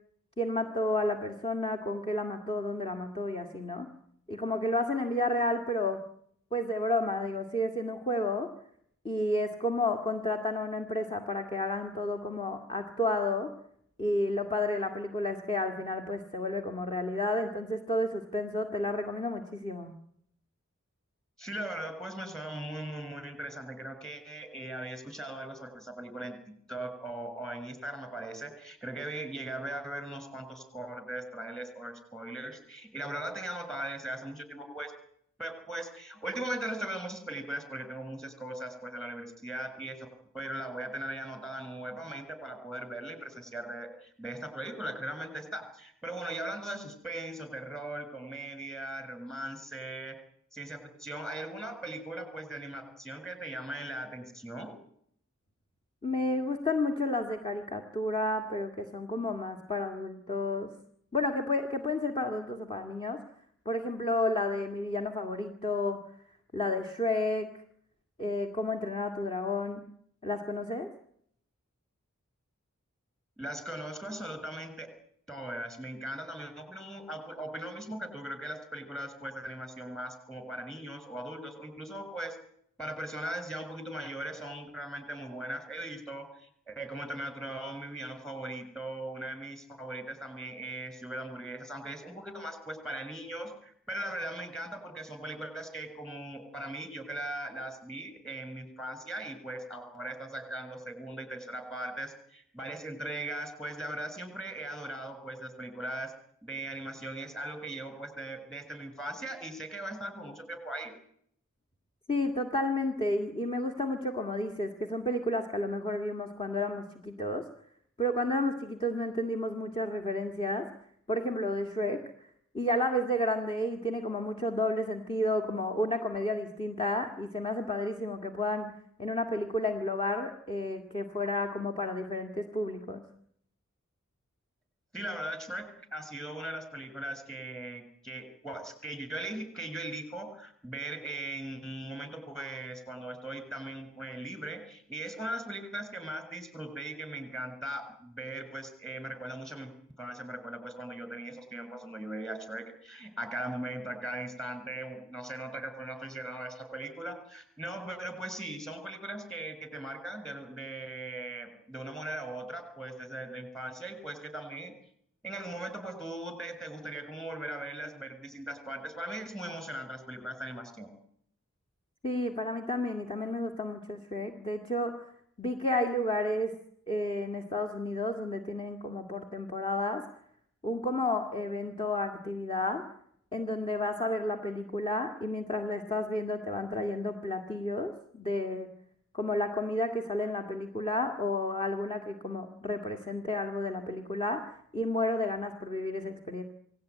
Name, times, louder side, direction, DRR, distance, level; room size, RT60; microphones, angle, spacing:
voice 1, 0.4-3.9 4.3-6.0 6.5-8.5 9.0-13.5 14.0-19.9 56.0-60.7 61.1-63.2 63.7-66.0 66.5-67.5 68.2-69.9 70.2-70.9 112.1-117.5 118.0-120.7 121.1-122.0 122.5-128.7 129.0-133.0 172.0-175.1 175.4-176.6 176.9-180.0 180.6-182.9 183.3-188.7 189.1-196.4, left 1 dB, 25° left, 4 dB, 2.0 m, -31 dB
voice 2, 21.4-34.9 35.4-40.1 40.3-50.2 50.5-54.7 73.4-74.9 75.3-82.4 82.8-106.1 106.4-110.9 134.9-149.7 150.0-164.7 165.2-170.9, right 1 dB, ahead, 9 dB, 6.5 m, -39 dB
28.0 x 19.5 x 9.4 m, 0.70 s
head